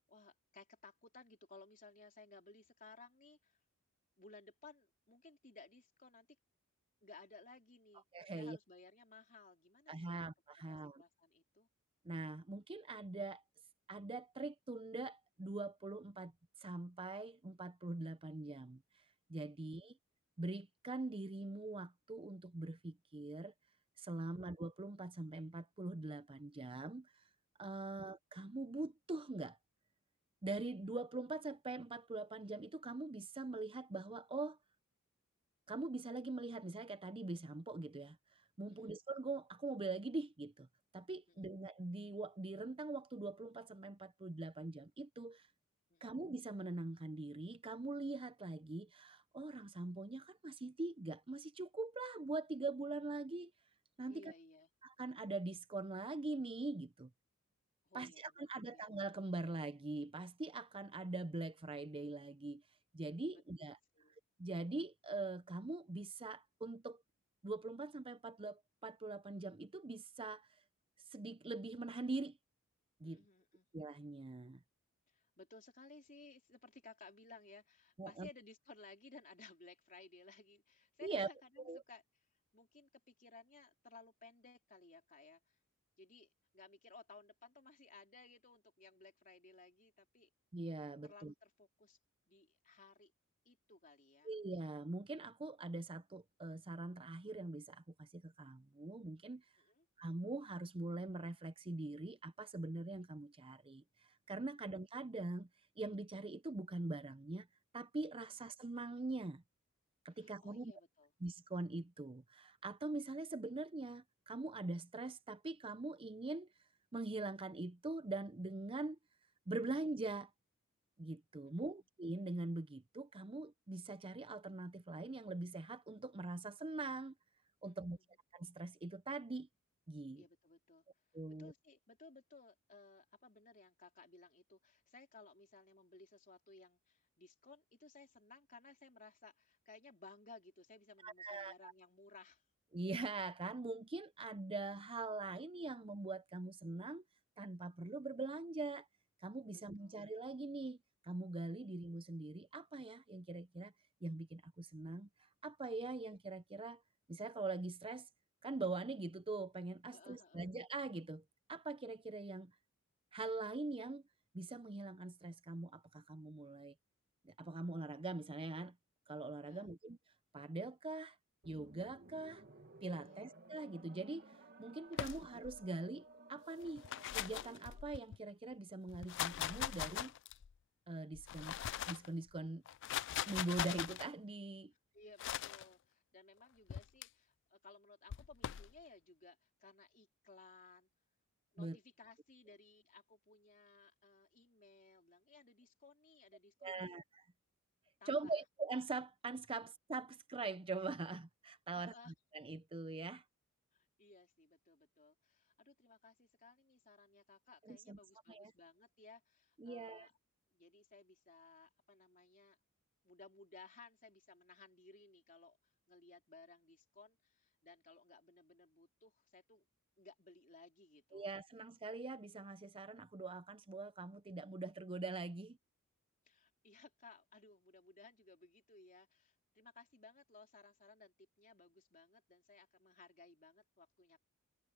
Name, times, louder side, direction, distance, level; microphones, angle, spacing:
voice 1, 0.1-3.6 4.2-6.3 7.0-8.0 8.4-10.3 10.7-11.7 19.6-20.0 24.2-24.5 38.7-39.0 41.3-41.4 45.9-46.2 54.1-54.7 57.9-58.8 63.3-63.4 63.9-64.2 73.0-73.7 75.1-82.0 82.5-85.6 86.0-86.3 86.5-90.3 91.0-92.0 92.3-93.1 93.5-94.3 99.6-99.9 110.1-111.1 121.4-121.7 127.6-128.1 130.1-130.8 131.4-142.4 149.5-150.0 159.9-160.5 169.4-169.7 173.0-173.3 174.9-175.1 184.9-190.9 191.5-196.9 198.0-198.3 201.7-202.2 203.7-210.1 210.5-212.6 213.0-215.6 215.9-219.6 220.0-221.3 226.3-234.2, left 3 dB, 35° left, 3.7 m, -60 dB
voice 2, 8.1-8.6 9.9-11.0 12.0-13.4 13.9-16.3 16.6-19.9 20.4-23.5 24.0-27.2 27.6-29.6 30.4-34.6 35.7-40.7 40.9-45.5 46.0-53.5 54.0-54.3 54.8-57.1 57.9-62.6 62.9-63.8 64.4-67.0 67.4-70.6 71.1-72.4 73.0-73.2 73.7-74.6 78.0-78.3 81.0-81.3 81.6-81.8 90.5-91.3 94.2-99.4 100.0-105.5 105.8-107.5 107.7-109.4 110.0-110.7 111.2-116.5 116.9-119.0 119.5-120.3 121.0-127.1 127.6-128.0 128.3-129.5 129.9-130.2 131.1-131.5 141.0-141.7 142.7-147.0 147.4-148.9 149.2-150.8 151.0-153.7 154.0-156.8 157.1-158.1 158.4-161.2 161.5-162.5 163.1-164.0 164.3-166.7 167.2-168.7 169.1-170.0 170.3-171.2 171.4-172.4 172.8-176.0 176.3-176.9 177.1-180.1 180.9-181.6 181.9-182.6 183.3-184.7 191.6-191.8 196.6-197.2 198.1-203.2 207.6-208.0 208.3-208.5 209.6-210.1 221.1-225.6, right 3 dB, 25° right, 0.6 m, -43 dB
sound 1, 171.4-177.9, right 2 dB, 45° right, 1.8 m, -59 dB
sound 2, 174.9-175.6 176.6-178.2 178.9-180.5 181.1-182.1 182.7-184.1 185.2-185.6 186.7-187.1 188.1-188.7, left 11 dB, 55° left, 0.4 m, -41 dB
head